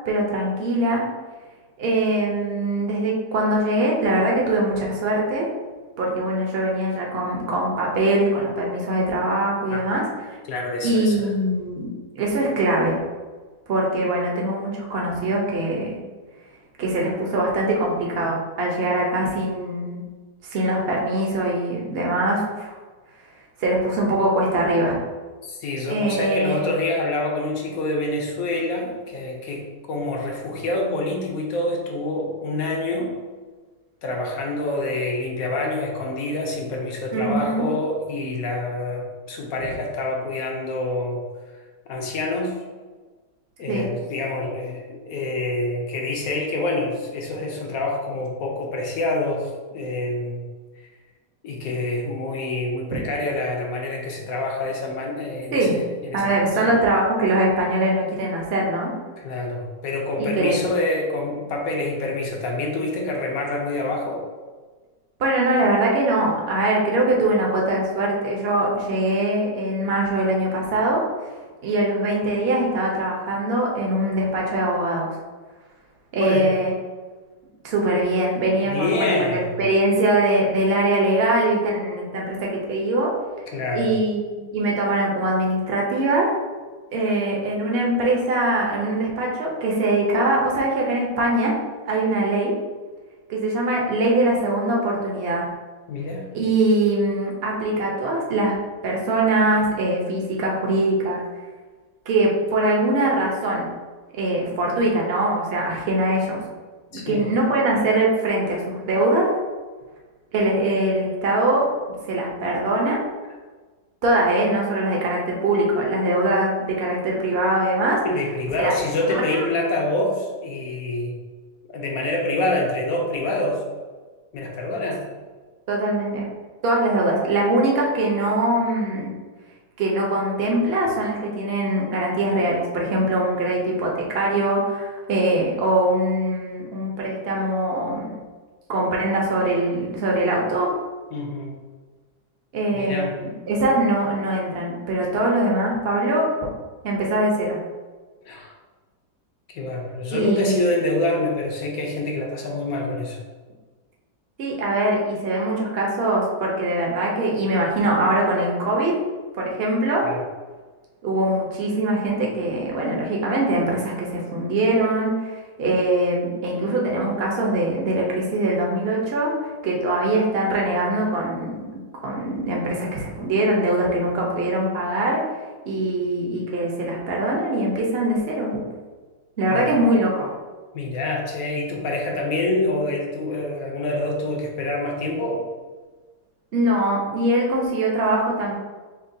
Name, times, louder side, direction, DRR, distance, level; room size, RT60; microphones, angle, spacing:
voice 1, 0.0-1.0 1.8-5.5 6.0-10.4 10.8-11.9 12.2-13.0 13.7-16.0 16.8-20.0 20.5-22.7 23.6-25.0 25.9-26.7 37.1-37.7 43.7-43.9 52.9-53.0 55.5-55.8 56.1-58.9 60.2-60.6 65.2-71.0 71.6-75.1 76.1-76.7 77.6-83.1 83.7-86.3 86.9-91.5 91.9-92.5 93.3-95.5 96.3-98.5 98.8-101.2 102.1-103.7 104.1-106.4 107.1-109.3 110.3-111.7 112.1-113.0 114.0-118.0 118.6-118.7 119.0-119.4 125.7-126.2 126.6-129.1 129.8-138.2 138.7-140.7 142.5-146.3 146.8-147.6 150.1-150.7 154.4-159.0 159.4-160.1 161.0-175.2 175.7-178.6 179.4-180.3 186.5-188.5, right 1 dB, 55° right, -2 dB, 0.7 m, -22 dB
voice 2, 10.5-11.3 25.5-33.1 34.0-41.2 41.9-42.6 43.6-50.4 51.4-56.3 56.6-56.8 59.2-64.2 76.2-76.5 78.6-79.6 83.5-83.9 95.9-96.3 106.9-107.3 118.0-121.2 121.7-123.6 124.3-125.0 141.1-141.6 142.7-143.2 148.2-148.5 149.5-153.2 160.0-160.2 179.5-179.7 180.7-185.4, left 2 dB, 65° left, 0 dB, 1.0 m, -26 dB
6.4 x 2.2 x 2.7 m, 1.3 s
omnidirectional pair, 2.0 m